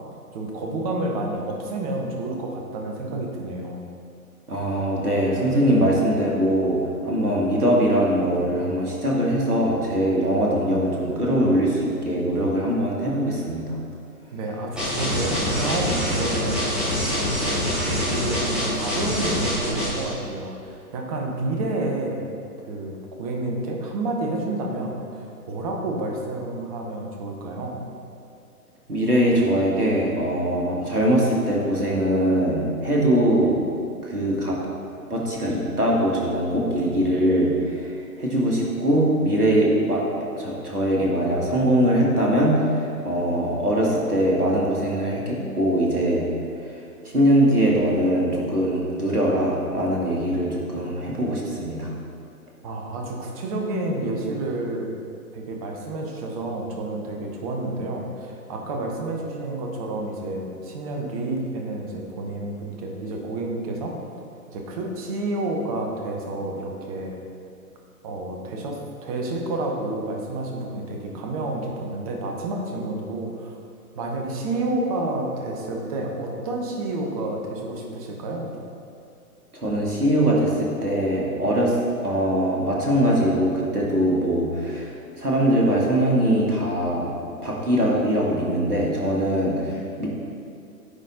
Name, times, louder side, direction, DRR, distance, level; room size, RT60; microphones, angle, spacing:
voice 1, 0.3-3.8 14.3-16.6 17.4-17.6 18.1-22.2 22.7-27.8 52.6-54.9 55.3-64.0 64.5-67.2 68.0-73.6 74.0-78.5, right 2 dB, 25° right, 1 dB, 0.8 m, -29 dB
voice 2, 4.5-6.8 7.0-13.8 28.9-33.7 34.0-34.6 35.1-46.3 47.1-51.9 79.5-84.9 85.2-87.1 87.4-90.1, right 1 dB, 85° right, -3 dB, 1.7 m, -22 dB
sound 1, 14.8-20.1, equal, ahead, 1.3 m, -25 dB
9.7 x 4.2 x 3.8 m, 2.5 s
figure-of-eight pair, 120°, 44 cm